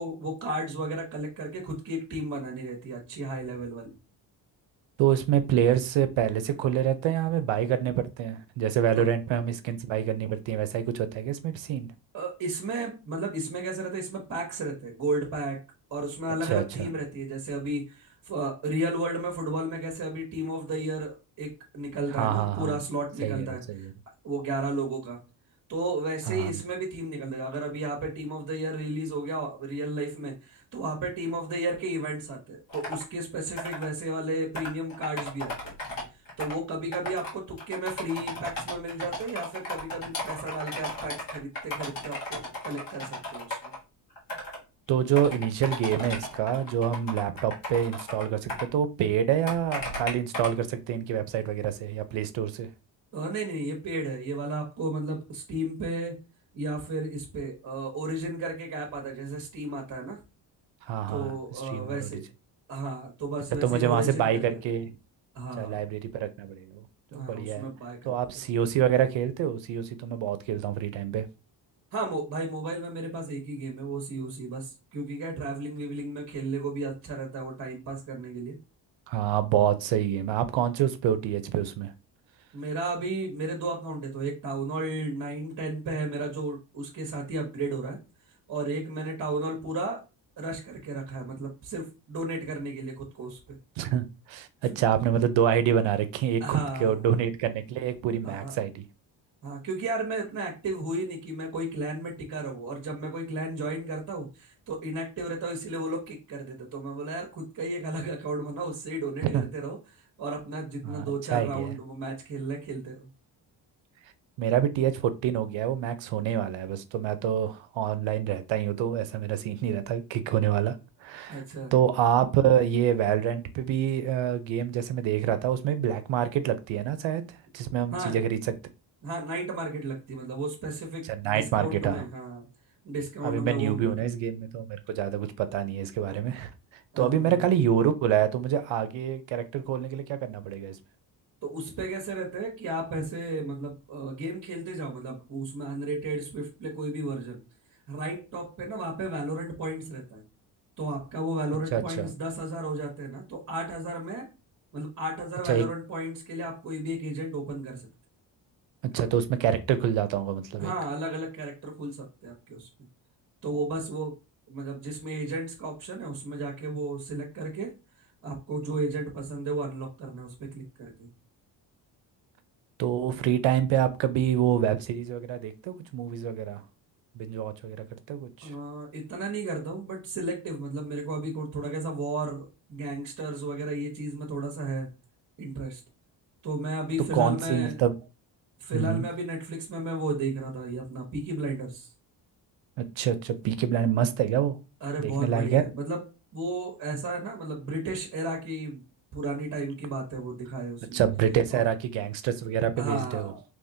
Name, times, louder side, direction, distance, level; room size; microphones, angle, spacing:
voice 1, 0.0-4.0 8.9-9.1 12.1-15.6 15.9-23.9 24.2-25.2 25.7-35.7 36.4-43.7 53.1-56.2 56.5-60.2 61.1-62.2 62.7-64.4 65.3-65.8 67.1-68.3 71.9-78.6 82.5-88.0 88.5-90.0 90.4-93.6 94.7-94.8 96.4-97.0 98.2-98.6 99.4-109.8 110.2-113.1 121.3-121.7 127.9-128.2 129.0-132.5 132.8-134.2 136.9-137.5 141.4-147.4 147.9-150.2 150.8-154.3 154.7-157.9 160.6-162.7 163.4-164.1 164.5-167.7 168.2-171.1 178.4-184.9 185.4-185.8 186.4-187.8 188.6-191.9 194.8-196.0 196.3-198.8 199.1-201.0 201.5-201.6 202.8-203.4, right 2 dB, 45° right, 1.0 m, -33 dB
voice 2, 5.0-11.9 16.4-16.9 22.1-22.8 23.2-23.9 26.3-26.5 44.9-52.7 60.9-61.3 61.7-62.2 63.6-64.9 65.6-66.8 67.1-67.7 68.1-71.3 79.1-81.9 93.8-98.8 109.3-109.4 110.8-111.7 114.4-120.8 121.0-121.4 121.7-128.4 131.0-132.0 133.2-136.5 137.0-140.8 151.7-152.1 155.4-155.6 158.9-160.7 172.8-176.6 177.2-178.5 187.1-187.9 188.7-189.0 192.8-194.6 195.0-195.6 200.9-203.3, right 10 dB, 80° right, 0.7 m, -27 dB
sound 1, 32.7-33.0 33.6-33.9 34.5-36.5 36.9-37.3 37.6-43.8 44.2-44.6 44.9-48.7 49.5-50.5, left 1 dB, 50° left, 1.5 m, -35 dB
3.5 x 3.0 x 2.7 m
cardioid pair, 120°, 44 cm